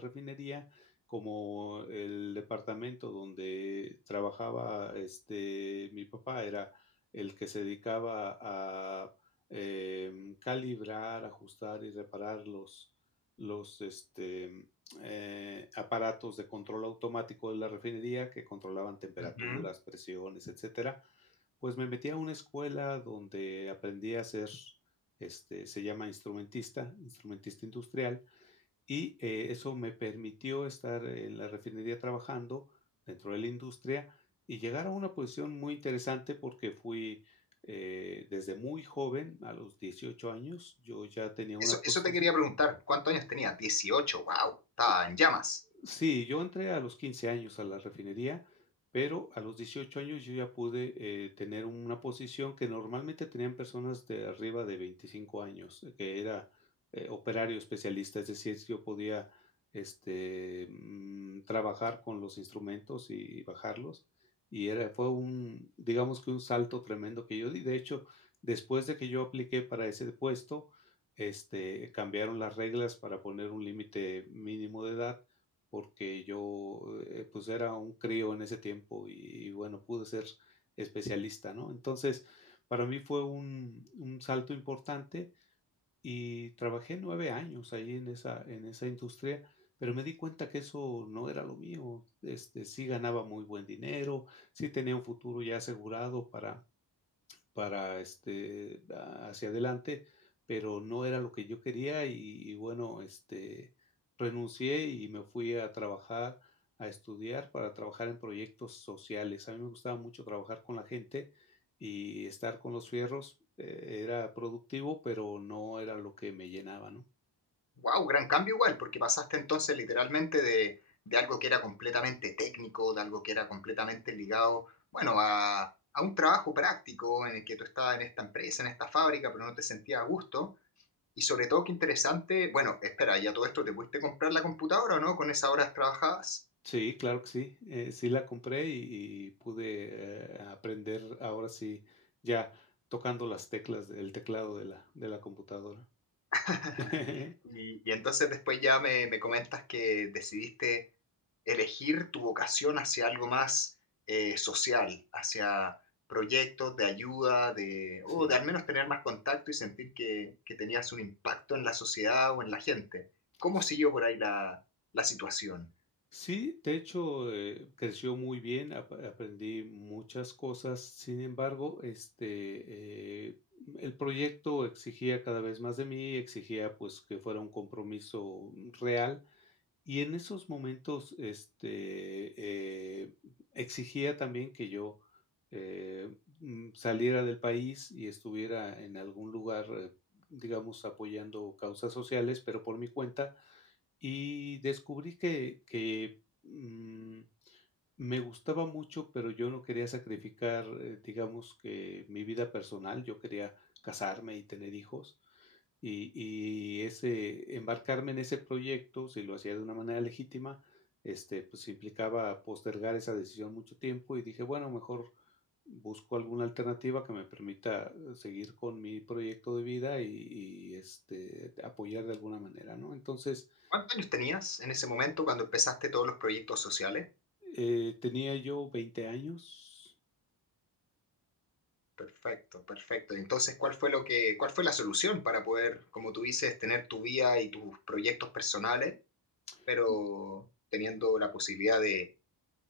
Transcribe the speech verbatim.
refinería, como el departamento donde trabajaba, este, mi papá era el que se dedicaba a, em, calibrar, ajustar y reparar los los, este, eh, aparatos de control automático de la refinería que controlaban Ujú. temperaturas, presiones, etcétera, pues me metí a una escuela donde aprendí a ser, este, se llama instrumentista, instrumentista industrial, y, eh, eso me permitió estar en la refinería trabajando dentro de la industria y llegar a una posición muy interesante porque fui, eh, desde muy joven, a los dieciocho años, yo ya tenía Eso una eso te quería posición. preguntar, ¿cuántos años tenías? dieciocho, guau, estaba en llamas. Sí, yo entré a los quince años a la refinería, pero a los dieciocho años yo ya pude, eh, tener una posición que normalmente tenían personas de arriba de veinticinco años, que era, eh, operario especialista, es decir, yo podía, este, mm, trabajar con los instrumentos y bajarlos, y era fue un, digamos que un salto tremendo que yo di. De hecho, después de que yo apliqué para ese puesto, este, cambiaron las reglas para poner un límite mínimo de edad, porque yo, eh, pues, era un crío en ese tiempo y, bueno, pude ser especialista, ¿no? Entonces, para mí fue un un salto importante y trabajé nueve años ahí en esa en esa industria, pero me di cuenta que eso no era lo mío. Este, sí ganaba muy buen dinero, sí tenía un futuro ya asegurado para para, este, hacia adelante, pero no era lo que yo quería y y bueno, este, renuncié y me fui a trabajar, a estudiar para trabajar en proyectos sociales. A mí me gustaba mucho trabajar con la gente y estar con los fierros, eh, era productivo, pero no era lo que me llenaba, ¿no? Guau, gran cambio igual, porque pasaste entonces literalmente de de algo que era completamente técnico, de algo que era completamente ligado, bueno, a a un trabajo práctico en el que tú estabas en esta empresa, en esta fábrica, pero no te sentías a gusto. Y sobre todo, qué interesante, bueno, espera, ¿y a todo esto te pudiste comprar la computadora o no con esas horas trabajadas? Sí, claro que sí, eh, sí la compré y y pude, eh, aprender ahora sí, ya tocando las teclas del teclado de la de la computadora. Y, y entonces después ya me, me comentas que decidiste elegir tu vocación hacia algo más eh, social, hacia proyectos de ayuda, de, o de Sí. al menos tener más contacto y sentir que, que tenías un impacto en la sociedad o en la gente. ¿Cómo siguió por ahí la, la situación? Sí, de hecho, eh, creció muy bien, ap aprendí muchas cosas. Sin embargo, este, eh, el proyecto exigía cada vez más de mí, exigía, pues, que fuera un compromiso real, y en esos momentos, este, eh, exigía también que yo, eh, mm, saliera del país y estuviera en algún lugar, eh, digamos, apoyando causas sociales, pero por mi cuenta, y descubrí que que, mm, me gustaba mucho, pero yo no quería sacrificar, eh, digamos que mi vida personal. Yo quería casarme y tener hijos, y y ese embarcarme en ese proyecto, si lo hacía de una manera legítima, este, pues, implicaba postergar esa decisión mucho tiempo, y dije: "Bueno, mejor busco alguna alternativa que me permita eh, seguir con mi proyecto de vida y y, este, apoyar de alguna manera", ¿no? Entonces, ¿Cuántos años tenías en ese momento cuando empezaste todos los proyectos sociales? Eh, tenía yo veinte años. Perfecto, perfecto. Entonces, ¿cuál fue lo que, cuál fue la solución para poder, como tú dices, tener tu vida y tus proyectos personales, pero teniendo la posibilidad de,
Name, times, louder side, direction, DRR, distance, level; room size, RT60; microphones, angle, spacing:
voice 1, 0.0-6.9 7.1-9.1 9.5-12.8 13.4-21.3 21.6-24.7 25.2-28.6 28.9-32.6 33.1-34.2 34.5-37.4 37.7-42.3 45.8-48.6 48.9-56.4 56.9-59.5 59.7-64.0 64.5-70.9 71.2-75.1 75.7-85.3 86.0-89.5 89.8-96.6 97.6-103.7 104.2-106.5 106.8-113.3 113.6-117.0 136.6-145.8 146.8-147.6 158.1-158.4 163.5-163.7 166.1-173.3 173.6-179.5 179.9-184.9 185.5-189.9 190.3-193.7 194.0-196.1 196.4-197.6 198.0-210.8 211.0-215.1 215.7-223.7 227.4-229.9 239.5-239.7, left 2 dB, 15° left, 3 dB, 0.4 m, -39 dB
voice 2, 19.2-19.6 41.6-44.5 44.8-45.6 117.8-120.7 121.1-124.6 124.9-125.7 125.9-130.5 131.2-136.4 146.3-146.9 147.5-150.8 151.5-153.7 154.1-155.7 156.1-163.0 163.4-164.6 164.9-165.7 223.7-227.0 232.2-238.9 239.7-240.4 240.7-242.1, left 4 dB, 40° left, 8 dB, 0.8 m, -31 dB
4.2 x 2.7 x 4.1 m, 0.26 s
wide cardioid pair, 130°, 43 cm